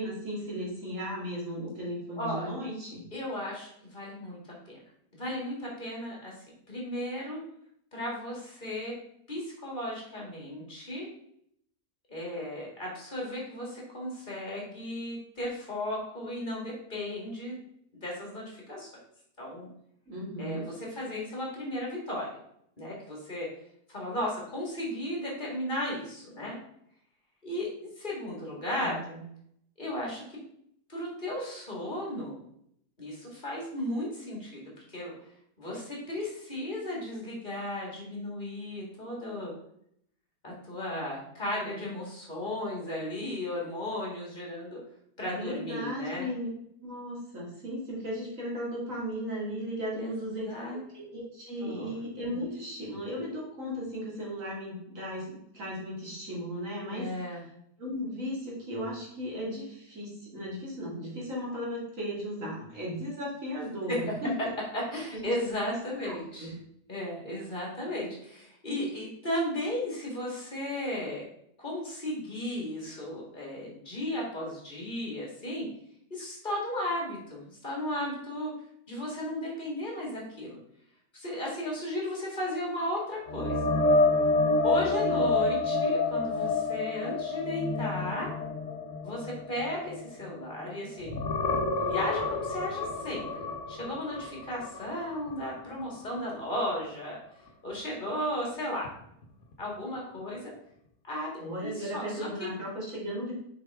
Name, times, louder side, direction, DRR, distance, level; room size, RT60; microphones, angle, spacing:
voice 1, 0.0-3.1 20.1-20.6 28.8-29.2 45.3-46.5 46.8-57.5 57.8-64.5 65.1-65.3 65.6-66.5 85.0-85.3 101.4-103.3, equal, 60° right, -5 dB, 2.6 m, -36 dB
voice 2, 2.2-2.5 3.1-4.4 4.7-4.8 5.1-6.3 6.7-7.4 7.9-8.9 9.3-11.1 12.1-17.6 18.0-18.9 19.4-19.7 20.4-22.3 22.8-23.5 23.9-26.6 27.4-29.0 29.8-30.4 30.9-32.4 33.0-34.6 34.9-35.1 35.6-39.5 40.4-44.8 45.2-46.3 49.9-50.8 51.6-51.9 56.9-57.4 64.7-66.5 66.9-71.2 71.6-75.7 76.1-78.5 78.9-80.6 81.1-83.8 84.6-88.3 89.0-91.2 91.8-93.3 93.7-97.2 97.6-98.9 99.6-100.4 101.0-101.3 101.6-102.5, left 1 dB, 30° left, -3 dB, 2.0 m, -35 dB
sound 1, 83.3-90.7 91.0-94.9 95.3-95.5 98.9-99.0, left 3 dB, 60° left, 1.2 m, -28 dB
6.7 x 5.1 x 3.5 m, 0.72 s
omnidirectional pair, 1.6 m